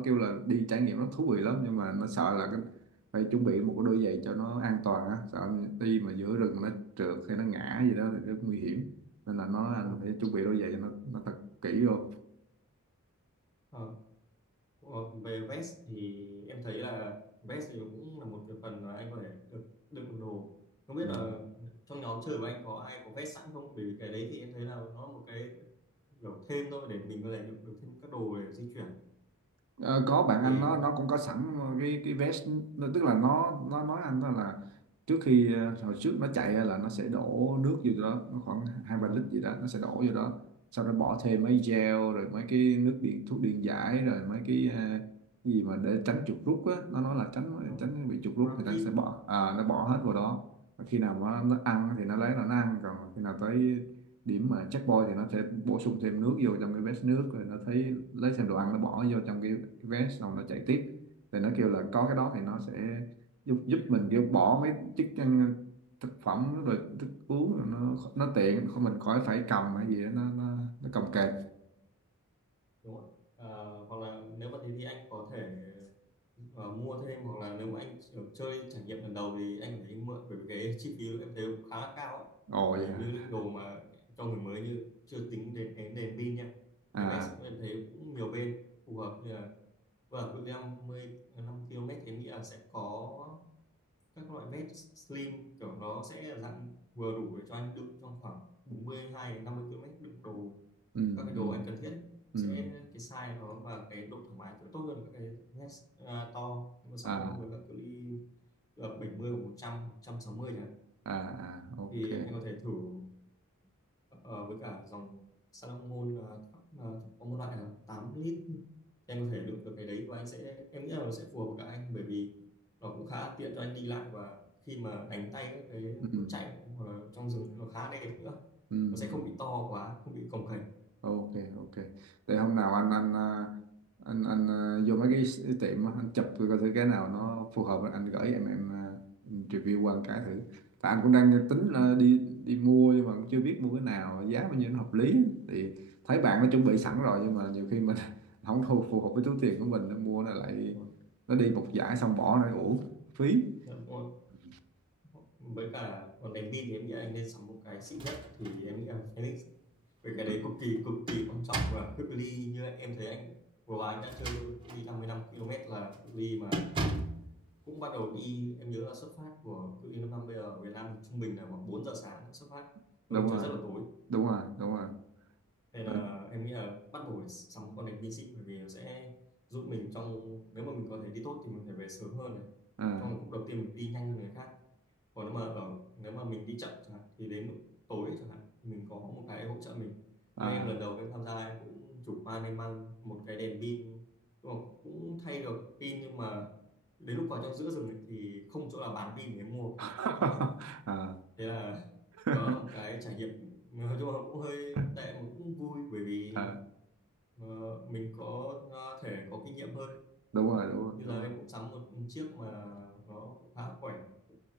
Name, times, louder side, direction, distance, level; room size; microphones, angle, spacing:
voice 1, 0.0-2.7 3.1-8.9 9.3-12.1 21.0-21.2 29.8-34.6 35.1-40.4 40.7-45.0 45.4-50.4 50.8-53.9 54.3-60.9 61.3-63.1 63.5-65.6 66.0-71.4 82.5-83.0 86.9-87.3 100.9-101.6 102.3-102.7 107.0-107.4 111.1-112.3 126.1-126.3 128.7-129.2 131.0-131.9 132.3-133.6 134.1-140.4 140.8-145.7 146.1-148.1 148.4-150.8 151.3-152.9 153.2-153.5 160.3-160.4 173.1-173.5 174.1-174.9 175.9-176.0 182.8-183.1 190.4-190.7 199.8-201.2 202.3-202.6 204.8-204.9 206.4-206.5 210.3-211.3, right 5 dB, 70° right, 0.5 m, -30 dB
voice 2, 14.8-20.5 20.9-25.7 26.1-29.0 30.4-30.9 38.9-39.2 47.6-47.9 48.4-49.0 63.7-64.1 72.8-73.1 73.4-75.9 76.4-82.3 82.7-86.6 87.0-88.6 88.9-89.6 90.1-93.4 94.2-100.6 101.2-102.1 102.4-108.3 108.8-110.8 111.9-113.1 114.1-118.7 119.1-122.5 122.8-128.4 128.9-130.7 137.2-137.3 150.7-150.9 153.7-154.2 155.1-159.5 160.0-163.4 163.7-166.7 167.7-172.8 173.1-173.9 175.7-179.2 179.5-182.5 183.0-184.6 185.1-190.0 190.4-194.0 194.4-196.6 197.0-199.9 200.4-200.5 201.4-201.9 202.3-206.5 207.4-210.0 210.5-210.6 211.0-214.4, equal, 15° left, 0.8 m, -41 dB
sound 1, 157.9-158.6 159.0-159.1 160.6-161.9 164.0-164.9 165.4-165.6 165.9-166.1 166.5-167.2, right 1 dB, 20° right, 0.5 m, -36 dB
6.2 x 5.5 x 2.9 m
head